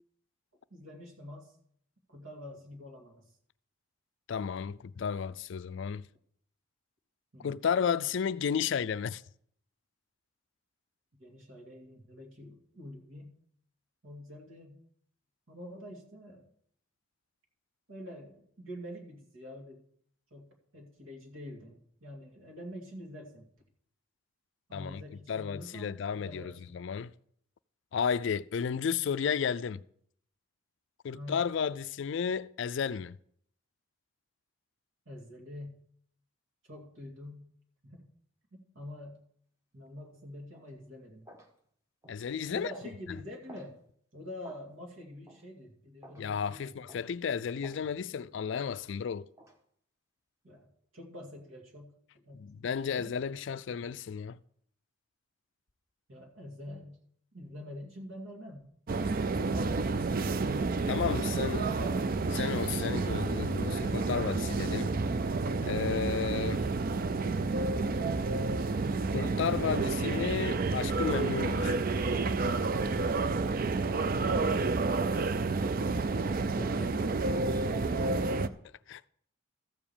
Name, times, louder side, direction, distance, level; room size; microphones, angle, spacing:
voice 1, 0.7-1.5 2.1-3.3 7.3-7.6 11.2-13.4 14.0-14.8 15.5-16.5 17.9-19.8 20.3-20.5 20.7-23.5 24.7-26.8 31.1-31.4 35.1-35.8 36.6-37.5 37.8-38.1 38.7-39.2 39.7-41.3 42.5-43.8 44.1-46.7 50.4-51.9 52.3-53.1 56.1-57.0 57.3-58.7 59.3-61.0 61.5-62.2 75.6-75.7 76.5-77.0 78.1-78.4, left 1 dB, 75° right, 2.4 m, -46 dB
voice 2, 4.3-6.0 7.4-9.2 24.7-25.0 25.3-27.1 27.9-29.8 31.0-33.2 42.1-42.7 46.2-49.3 52.4-54.4 60.9-61.7 62.4-64.9 65.6-66.7 69.1-71.8 78.9-79.0, left 6 dB, 60° left, 0.3 m, -33 dB
sound 1, 40.5-40.7 41.3-41.5 42.0-42.3 42.7-42.9 43.5-43.7 44.4-44.7 45.3-45.4 46.0-46.3 46.9-47.1 47.6-47.9 48.5-48.7 49.4-49.6, right 1 dB, 15° right, 1.2 m, -52 dB
sound 2, 58.9-78.5, right 3 dB, 45° right, 0.4 m, -30 dB
13.5 x 4.9 x 7.1 m
head